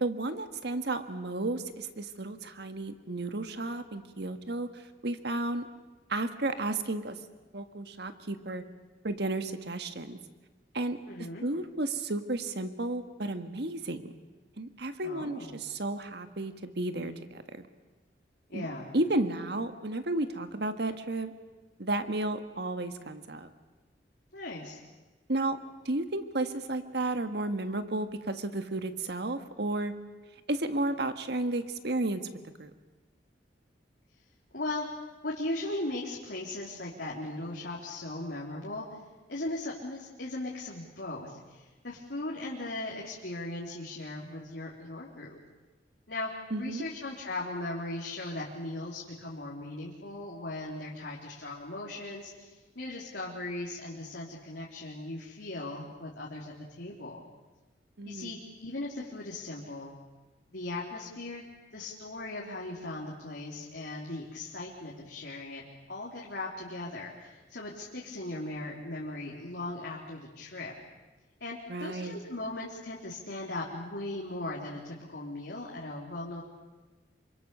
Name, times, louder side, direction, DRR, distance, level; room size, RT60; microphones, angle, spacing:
voice 1, 0.0-5.7 6.1-7.2 7.5-8.6 9.0-10.2 10.7-11.0 11.4-14.1 14.6-17.6 18.5-18.7 18.9-21.3 21.8-23.5 25.3-25.6 25.9-29.9 30.5-32.2 32.6-32.7 46.5-46.8 58.0-58.3 71.7-72.2, right 2 dB, 65° right, 8 dB, 1.7 m, -33 dB
voice 2, 11.1-11.4 15.0-15.6 18.5-18.9 24.3-24.8 34.5-34.9 35.2-38.8 39.3-45.4 46.1-57.2 58.1-59.9 60.5-61.4 61.7-65.6 65.9-70.7 71.4-76.4, left 2 dB, 70° left, -4 dB, 3.5 m, -38 dB
28.0 x 25.0 x 6.8 m, 1.2 s
head